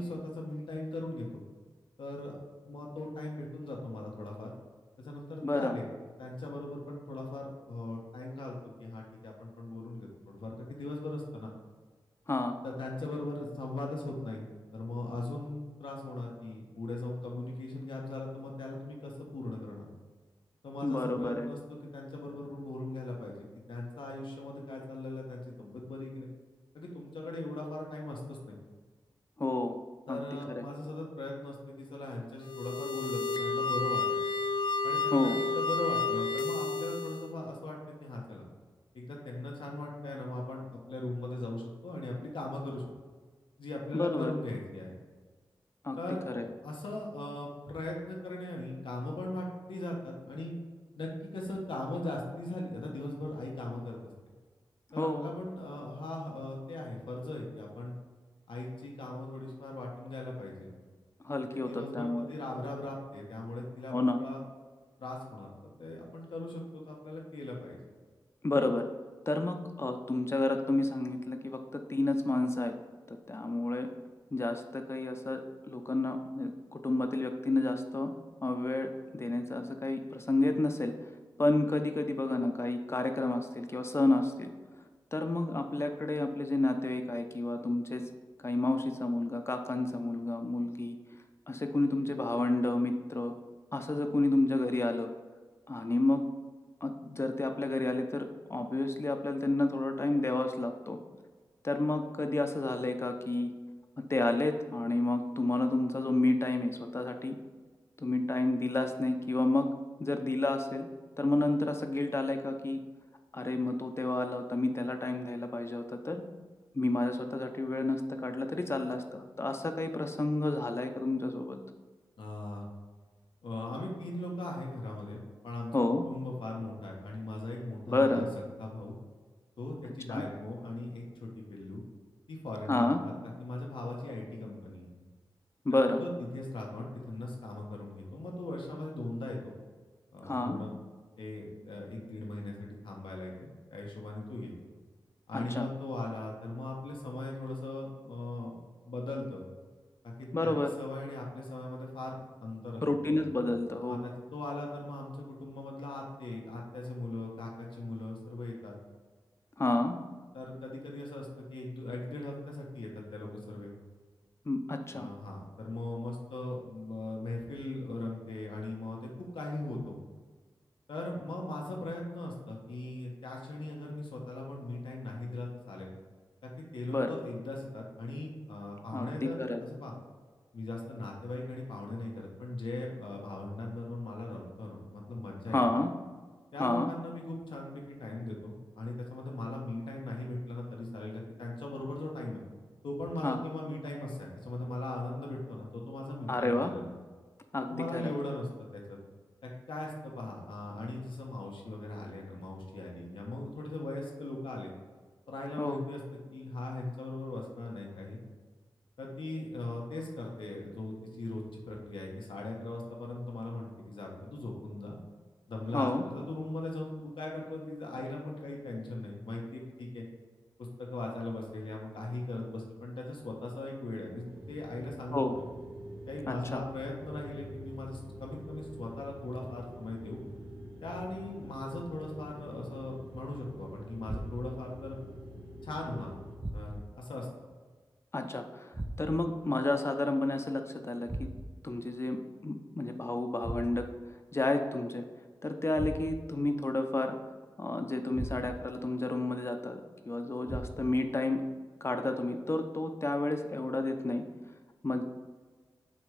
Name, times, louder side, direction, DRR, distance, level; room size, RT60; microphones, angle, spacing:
voice 1, 0.0-1.4 2.0-2.4 2.6-4.5 5.0-5.9 6.2-11.5 12.6-19.9 20.6-26.3 26.7-28.6 30.1-34.2 34.8-38.4 38.9-42.8 43.6-45.0 46.0-50.5 51.0-54.1 54.9-58.0 58.5-60.7 61.5-64.4 65.0-67.8 122.2-122.6 123.4-125.7 126.0-128.3 128.6-128.9 129.6-131.8 132.3-134.9 135.9-139.4 140.1-140.7 141.2-144.5 145.3-148.6 148.9-149.5 150.0-150.5 150.8-153.1 153.9-158.7 160.3-163.7 164.9-170.0 170.9-175.9 176.4-179.9 180.5-185.6 186.5-192.4 192.8-196.9 197.7-199.0 199.4-204.7 205.3-206.0 206.3-208.2 209.0-215.0 215.5-220.0 220.6-225.5 226.1-230.2 230.8-235.0 235.6-236.1 236.5-237.3, left 2 dB, 90° left, 0 dB, 1.2 m, -39 dB
voice 2, 5.4-5.8 12.3-12.6 20.8-21.5 29.4-29.8 30.1-30.2 30.5-30.6 35.1-35.4 43.9-44.3 45.8-46.0 46.3-46.5 55.0-55.3 61.2-62.3 63.9-64.2 68.4-68.9 69.3-72.7 73.1-73.9 74.3-78.1 78.4-80.9 81.4-84.5 85.1-88.0 88.4-91.0 91.5-93.3 93.7-95.1 95.7-96.2 96.8-101.0 101.6-103.5 104.0-107.4 108.0-109.7 110.0-110.9 111.2-112.8 113.3-116.2 116.7-121.6 125.7-126.0 127.9-128.3 130.1-130.2 132.7-133.0 135.6-136.0 140.2-140.6 145.3-145.7 150.3-150.7 152.8-154.0 159.6-160.0 164.4-165.1 176.9-177.1 178.9-179.6 185.5-185.9 186.6-186.9 193.2-193.4 196.3-196.8 197.5-198.0 205.6-205.8 215.7-216.0 225.1-225.4 226.3-226.6 238.1-241.3 241.6-242.2 242.4-243.9 244.3-245.0 245.4-247.2 247.6-249.8 250.1-251.4 251.8-254.2 254.8-255.0, left 2 dB, 35° left, 6 dB, 0.8 m, -30 dB
sound 1, 32.4-37.3, left 3 dB, 65° left, 0.4 m, -31 dB
sound 2, 224.2-236.4, equal, 75° right, 1.9 m, -46 dB
sound 3, 234.0-234.7 236.4-237.0 238.7-239.4 241.1-241.7 243.4-244.1 245.8-246.4 248.1-248.8 250.5-251.1, right 1 dB, 20° right, 0.7 m, -39 dB
8.5 x 3.2 x 4.8 m, 1.4 s
wide cardioid pair, 70°, 8 cm